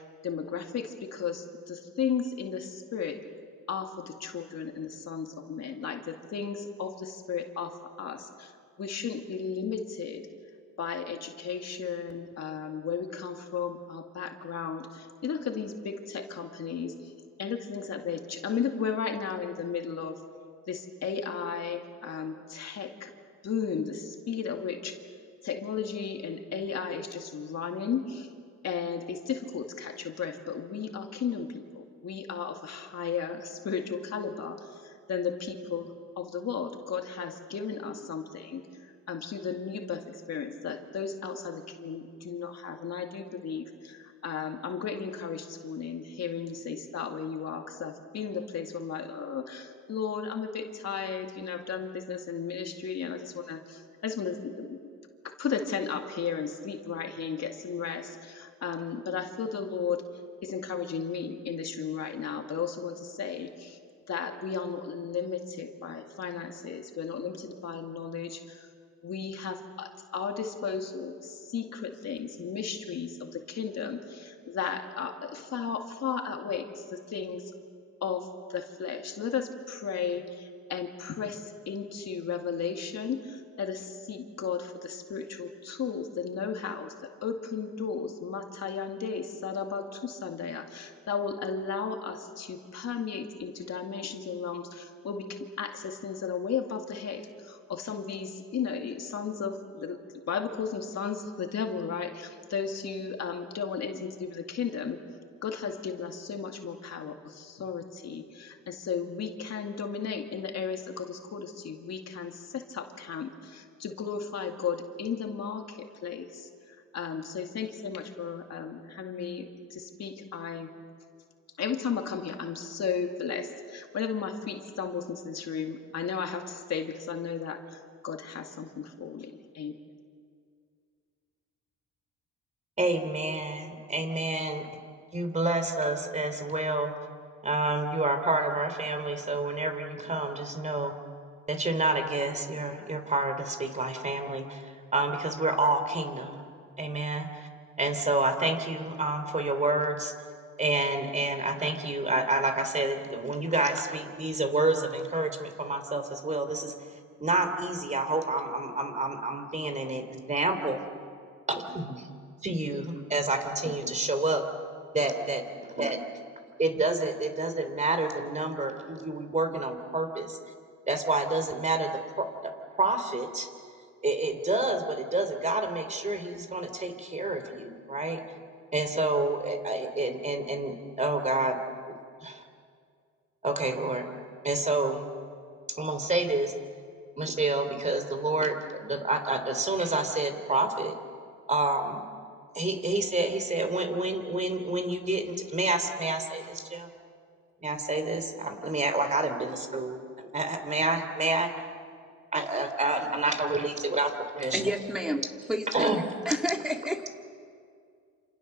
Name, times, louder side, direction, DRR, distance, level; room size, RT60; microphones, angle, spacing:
voice 1, 0.2-3.2 3.7-8.5 8.8-10.2 10.8-16.9 17.4-20.2 20.7-23.1 23.4-25.0 25.4-28.3 28.6-54.8 55.2-60.0 60.4-63.8 64.1-68.7 69.0-77.4 78.0-86.9 87.2-95.2 95.6-100.0 100.3-105.0 105.4-120.7 121.6-129.8, left 6 dB, 60° left, 4 dB, 2.3 m, -35 dB
voice 2, 132.8-134.7 135.1-136.9 137.4-140.9 141.5-146.4 146.8-147.5 147.8-150.1 150.6-156.7 157.2-160.8 161.5-162.1 162.4-164.5 164.9-166.0 166.6-170.4 170.9-172.3 172.7-173.5 174.0-178.2 178.7-181.6 182.2-182.4 183.4-184.1 184.4-185.0 185.8-186.5 187.2-191.0 191.5-192.0 192.5-196.9 197.6-201.5 202.3-204.6 205.7-206.0, right 2 dB, 25° right, 8 dB, 3.2 m, -29 dB
voice 3, 204.5-205.2 205.5-207.1, equal, ahead, 2 dB, 3.1 m, -30 dB
28.0 x 27.5 x 6.7 m, 2.2 s
cardioid pair, 90°, 30 cm